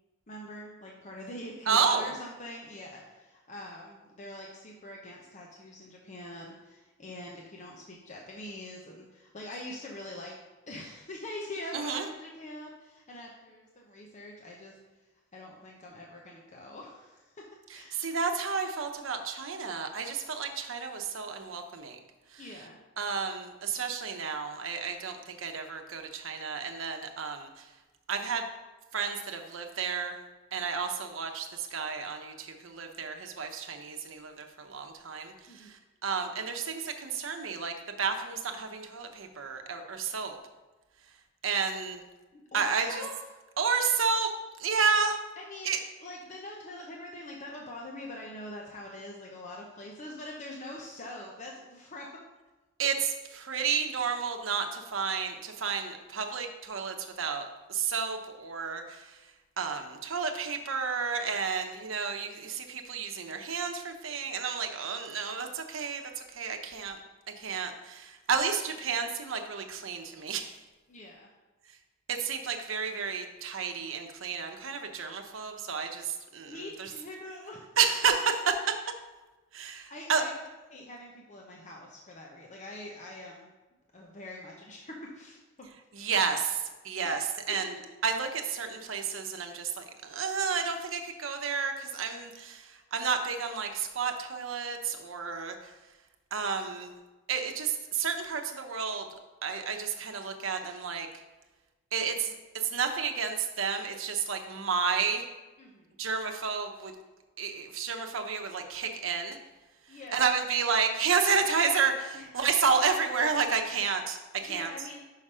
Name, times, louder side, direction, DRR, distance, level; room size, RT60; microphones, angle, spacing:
voice 1, 0.3-10.4 10.7-14.8 15.3-18.1 22.4-22.7 35.5-35.7 42.3-43.4 45.4-52.2 70.9-71.3 76.5-77.7 79.9-80.3 80.7-83.5 83.9-85.7 87.0-87.2 105.6-105.9 109.9-110.2 112.1-112.3 114.4-115.0, left 1 dB, 40° left, -1 dB, 0.8 m, -44 dB
voice 2, 1.7-2.1 11.7-12.1 17.9-22.0 23.0-27.5 28.1-28.4 28.9-30.2 30.5-40.4 41.4-42.0 42.5-43.0 43.6-44.3 44.6-45.2 45.6-45.8 52.8-59.0 59.6-67.0 67.4-70.5 72.1-76.9 77.8-78.5 79.5-80.2 85.9-87.2 87.5-87.7 88.0-95.5 96.3-96.9 97.3-99.0 99.4-101.1 101.9-102.3 102.6-105.2 106.0-106.9 107.4-109.4 110.1-114.2 114.4-114.7, right 5 dB, 85° right, 5 dB, 0.8 m, -31 dB
5.7 x 5.0 x 5.5 m, 1.1 s
head